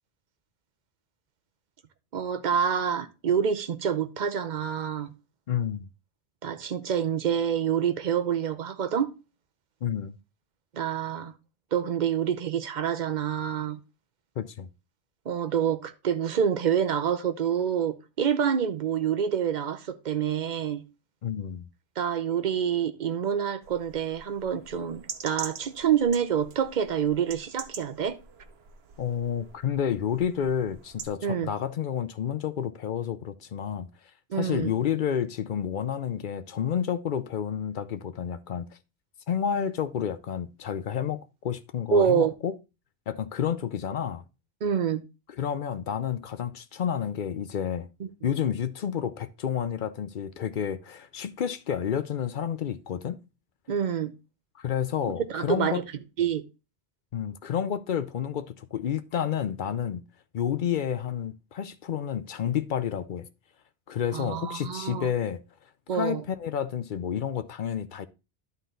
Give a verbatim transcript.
어, 나 요리 진짜 못하잖아. 음, 나 진짜 이제 요리 배워보려고 하거든? 음, 나, 너 근데 요리 되게 잘하잖아. 그치. 어, 너 그때 무슨 대회 나가서도 일반인 뭐 요리 대회 나갔었다며. 음, 나 요리 입문할 건데 한번 좀, 나 추천 좀 해줘. 어떻게 나 요리를 시작해야 돼? 어, 근데 요리를 진짜 저, 응, 나 같은 경우는 전문적으로 배워서 그렇지만 사실 응, 요리를 지금 원하는 게 전문적으로 배운다기보단 약간 생활적으로 약간 자기가 해먹고 싶은 거 어, 해먹고 약간 그런 쪽이잖아. 응, 그러면 나는 가장 추천하는 게 이제 요즘 유튜브로 백종원이라든지 되게 쉽게 쉽게 알려주는 사람들이 있거든? 응. 그래서 나도 그런 많이 것 봤지. 음, 그런 것들을 보는 것도 좋고, 일단은 나는 요리의 한 팔십 퍼센트는 장비빨이라고 해. 그래서 혹시 아, 집에 어. 프라이팬이라든지 뭐 이런 거 당연히 다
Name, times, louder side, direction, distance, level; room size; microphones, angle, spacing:
voice 1, 2.1-5.1 6.4-9.1 10.7-11.3 11.7-13.8 15.3-20.8 22.0-28.2 31.2-31.5 34.3-34.7 41.9-42.3 44.6-45.0 48.0-48.1 53.7-54.1 55.3-55.8 56.2-56.4 64.1-65.1 65.9-66.2, right 8 dB, 50° right, 0.8 m, -27 dB
voice 2, 5.5-5.9 9.8-10.1 14.4-14.7 21.2-21.7 29.0-33.9 34.3-38.7 39.3-42.5 43.1-44.2 45.3-47.9 48.2-53.2 54.6-55.8 57.1-60.0 60.3-63.3 63.9-65.4 65.9-68.1, left 8 dB, 60° left, 0.7 m, -30 dB
sound 1, 23.6-31.1, right 6 dB, 80° right, 1.1 m, -44 dB
11.0 x 4.1 x 3.8 m
omnidirectional pair, 1.0 m